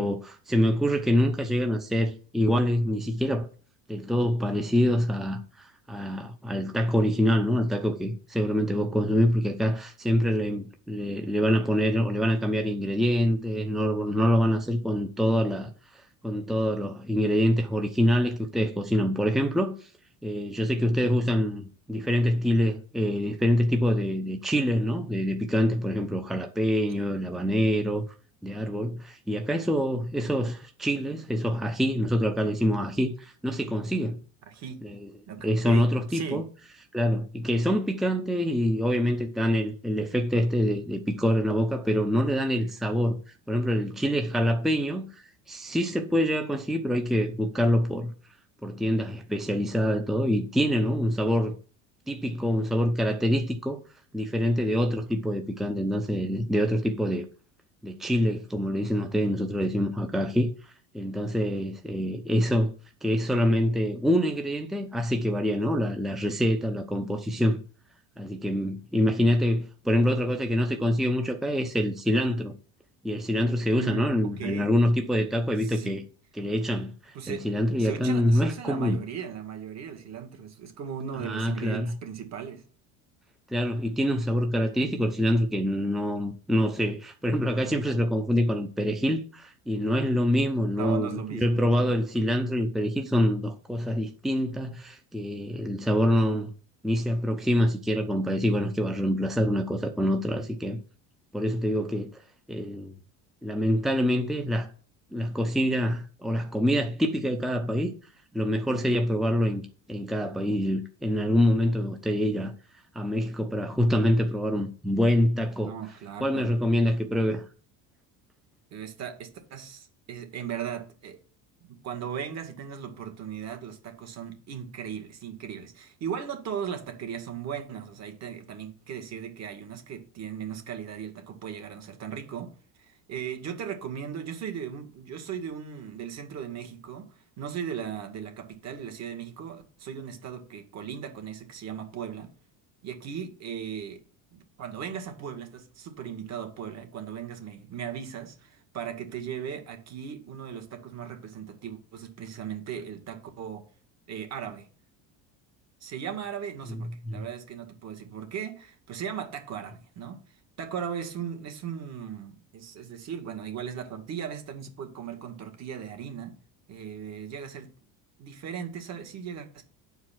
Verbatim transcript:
Se me ocurre que nunca llegan a ser iguales, ni siquiera del todo parecidos a, a- al taco original, ¿no? Al taco que seguramente vos consumís, porque acá siempre le, le- le van a poner o le van a cambiar ingredientes, no, no lo van a hacer con toda la, con todos los ingredientes originales que ustedes cocinan. Por ejemplo, eh, yo sé que ustedes usan diferentes estilos, eh, diferentes tipos de, de chiles, ¿no? De, de picantes, por ejemplo, jalapeño, el habanero, de árbol. Y acá esos, esos chiles, esos ají, nosotros acá le decimos ají, no se consiguen. Ají. Eh, Ok, eh, son otros sí, tipos, claro, y que son picantes y obviamente dan el, el efecto este de, de picor en la boca, pero no le dan el sabor. Por ejemplo, el chile jalapeño sí se puede llegar a conseguir, pero hay que buscarlo por, por tiendas especializadas de todo y tiene, ¿no? Un sabor típico, un sabor característico, diferente de otros tipos de picante, entonces, de otros tipos de de Chile, como le dicen ustedes, nosotros le decimos acá ají. Entonces, eh, eso, que es solamente un ingrediente, hace que varíe, ¿no? La, la receta, la composición. Así que mm, imagínate, por ejemplo, otra cosa que no se consigue mucho acá es el cilantro. Y el cilantro se usa, ¿no? En, ok. en algunos tipos de tacos he visto que, que le echan Pues el se, cilantro y se acá usa, no se es usa en la común. mayoría, en la mayoría del cilantro. Es, es como uno de los Ah, ingredientes claro. principales. Claro, y tiene un sabor característico el cilantro que no, no sé. Por ejemplo, acá siempre se lo confunde con el perejil y no es lo mismo. No, no es No, lo yo he mismo. probado el cilantro y el perejil, son dos cosas distintas que el sabor no, ni se aproxima siquiera como para decir, bueno, es que va a reemplazar una cosa con otra. Así que por eso te digo que eh, lamentablemente las, las cocinas o las comidas típicas de cada país, lo mejor sería probarlo en, en cada país. En algún momento me gustaría ir a a México para justamente probar un buen taco. No, ¿Cuál me claro. recomiendas que pruebe? Esta, estas, es- en verdad, eh, cuando vengas y tengas la oportunidad, los tacos son increíbles, increíbles. Igual no todas las taquerías son buenas, o sea, hay ta- también que decir de que hay unas que tienen menos calidad y el taco puede llegar a no ser tan rico. Eh, yo te recomiendo, yo soy de un, yo soy de un, del centro de México, no soy de la, de la capital, de la Ciudad de México, soy de un estado que colinda con ese que se llama Puebla. Y aquí, eh, cuando vengas a Puebla, estás súper invitado a Puebla, cuando vengas me, me avisas para que te lleve aquí uno de los tacos más representativos, pues es precisamente el taco eh, árabe. Se llama árabe, no sé por qué, la verdad es que no te puedo decir por qué, pero se llama taco árabe, ¿no? Taco árabe es un, es un, es, es decir, bueno, igual es la tortilla, a veces también se puede comer con tortilla de harina, eh, llega a ser diferente, ¿sabes? Sí llega a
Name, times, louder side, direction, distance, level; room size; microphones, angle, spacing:
voice 1, 0.0-3.5 3.9-19.9 20.2-28.0 28.4-34.2 34.8-35.1 35.4-36.4 36.9-43.2 43.5-48.1 48.6-51.5 52.1-53.8 54.1-57.3 57.8-62.7 63.0-67.6 68.2-72.5 73.0-76.0 76.4-79.0 81.2-82.0 83.5-96.5 96.8-100.8 101.3-102.2 102.5-102.9 103.4-104.7 105.1-107.9 108.3-112.5 112.9-115.7 116.2-117.5 156.7-157.2, equal, ahead, 0.8 m, -26 dB
voice 2, 34.5-34.8 35.3-36.4 73.8-74.1 74.4-74.7 75.6-76.0 77.1-77.5 77.8-82.6 90.8-92.3 115.6-116.5 118.7-121.2 121.7-132.5 132.8-142.3 142.8-144.0 144.3-153.7 154.1-154.7 155.8-160.2 160.6-166.4 166.7-167.7 168.2-169.6, right 8 dB, 45° right, 2.2 m, -37 dB
10.0 x 4.8 x 6.0 m
cardioid pair, 125°, 37 cm